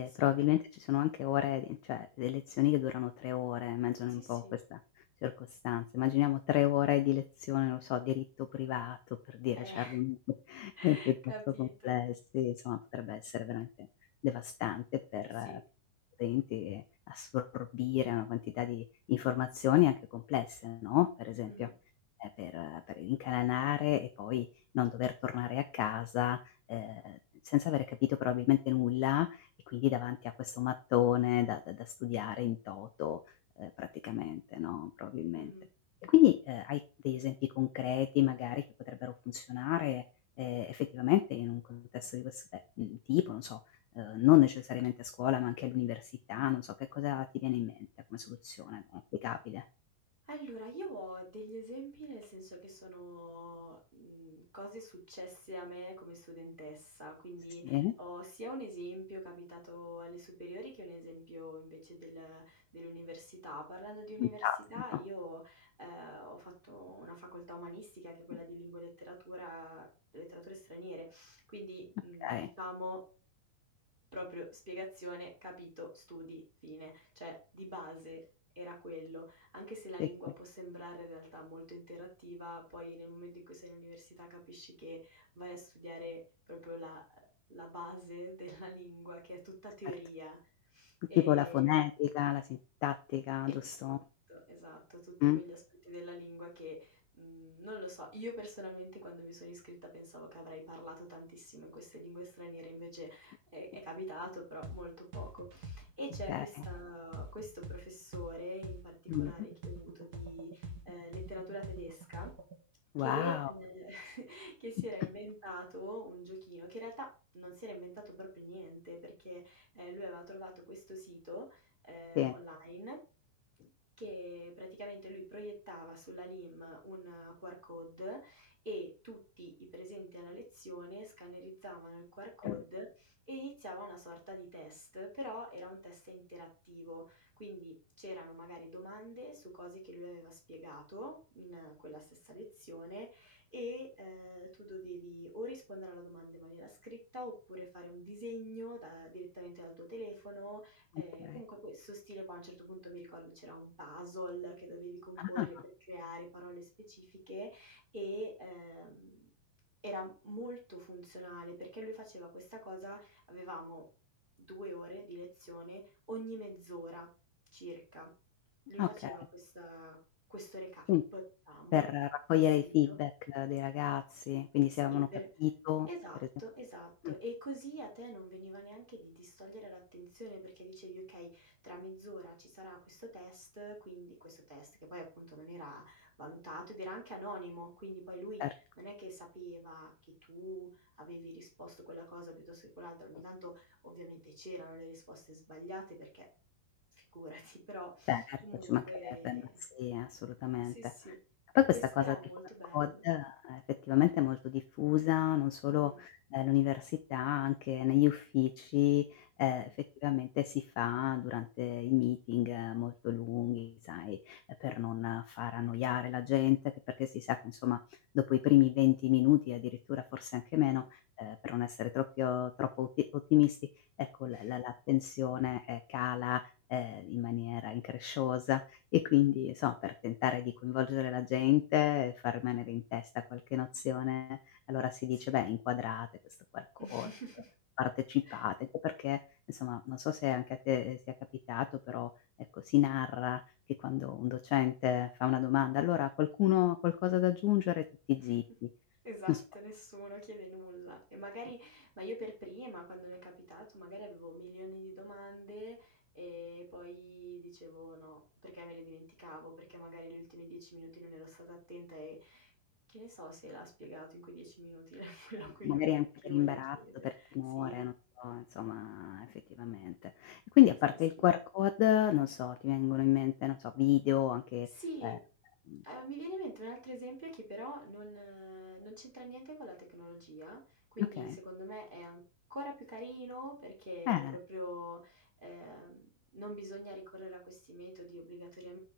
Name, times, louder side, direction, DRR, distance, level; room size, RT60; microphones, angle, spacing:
voice 1, 0.0-4.8 5.2-9.0 9.3-10.2 10.5-11.2 11.6-13.7 14.2-15.6 16.2-21.7 22.2-24.5 24.7-26.4 26.7-27.2 27.4-33.2 33.6-35.5 36.0-40.0 40.4-43.6 44.0-47.8 48.1-49.6 57.6-57.9 64.2-64.6 72.2-72.5 80.0-80.1 91.0-94.0 95.2-95.4 106.3-106.5 109.1-109.3 112.9-113.5 122.2-122.3 132.4-132.6 151.3-151.4 155.2-155.5 168.8-169.2 170.9-171.0 171.7-175.1 175.4-175.9 177.0-177.1 188.4-188.5 198.1-198.4 198.7-199.4 199.7-200.9 201.5-202.2 202.7-203.6 203.9-209.7 210.0-216.6 217.0-217.8 218.1-220.8 221.2-223.6 224.0-226.4 226.7-236.1 236.5-236.7 236.9-237.1 237.8-239.2 239.5-241.0 241.5-242.1 242.5-243.4 243.8-248.7 249.3-249.4 265.6-266.8 267.0-267.9 268.2-274.7 275.0-275.2 275.7-275.8 281.0-281.4 284.1-284.4, left 14 dB, 85° left, 11 dB, 1.7 m, -31 dB
voice 2, 4.2-4.5 9.5-10.0 10.8-12.0 15.4-15.6 21.4-21.7 35.3-35.7 50.2-69.9 70.1-73.0 74.1-78.2 78.5-86.2 86.5-87.0 87.5-90.4 90.7-91.8 93.9-94.0 94.3-95.6 95.8-112.3 113.0-123.0 124.0-155.6 155.9-159.3 159.8-163.8 164.4-167.1 167.5-168.1 168.7-170.0 170.3-170.8 171.1-171.2 171.5-171.9 172.3-172.9 174.9-175.3 175.9-189.9 190.3-196.2 197.1-198.1 198.4-199.5 200.6-201.2 201.7-203.1 205.7-206.0 209.5-209.7 220.7-220.8 224.3-224.5 235.1-235.2 236.8-237.5 238.3-238.4 248.2-248.3 249.0-262.5 262.9-266.6 266.9-267.9 274.7-275.2 275.8-282.2 282.5-286.1 286.3-288.8, equal, 20° right, 0 dB, 1.6 m, -46 dB
sound 1, 104.6-104.8 105.1-108.8 109.1-112.6, equal, 50° right, 1.2 m, -44 dB
7.2 x 5.6 x 4.4 m, 0.34 s
omnidirectional pair, 4.0 m